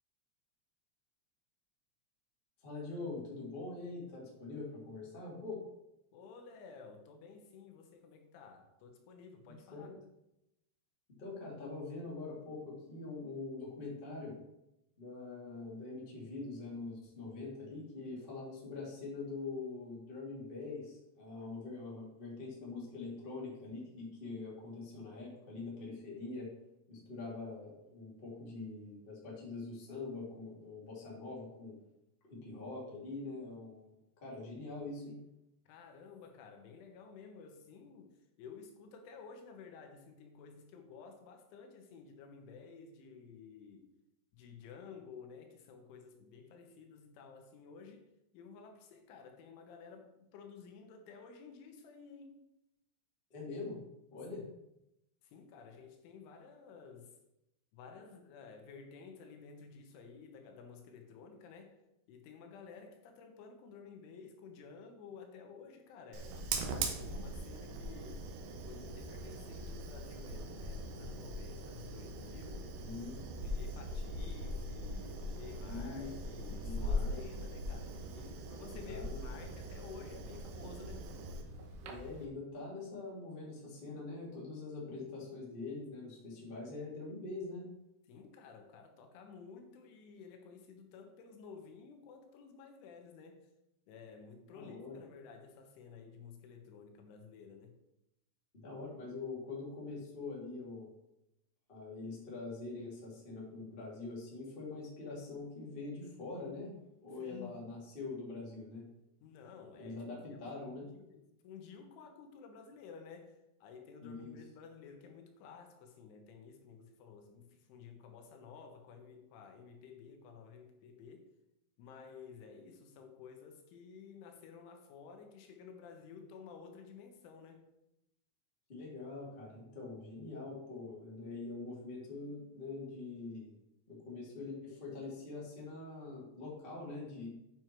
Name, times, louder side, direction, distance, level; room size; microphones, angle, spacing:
voice 1, 2.6-5.6 9.7-9.9 11.2-14.4 15.0-26.5 26.9-31.8 32.3-35.2 53.3-53.8 54.1-54.5 72.7-73.2 75.6-76.1 76.5-77.2 78.6-79.2 81.8-87.7 94.5-95.0 98.5-100.9 101.7-106.7 107.0-108.8 109.8-110.9 114.0-114.4 128.7-133.5 133.9-137.3, left 3 dB, 20° left, 1.3 m, -44 dB
voice 2, 6.1-9.9 35.7-43.9 44.3-48.1 48.3-52.4 55.2-57.2 57.7-61.8 62.1-68.3 68.7-72.7 73.4-81.1 88.1-93.5 93.9-97.7 107.2-107.6 109.2-110.0 110.8-121.3 121.8-127.7, left 5 dB, 80° left, 3.4 m, -53 dB
Fire, 66.1-82.3, right 1 dB, 75° right, 2.7 m, -41 dB
9.3 x 6.1 x 4.5 m
omnidirectional pair, 5.6 m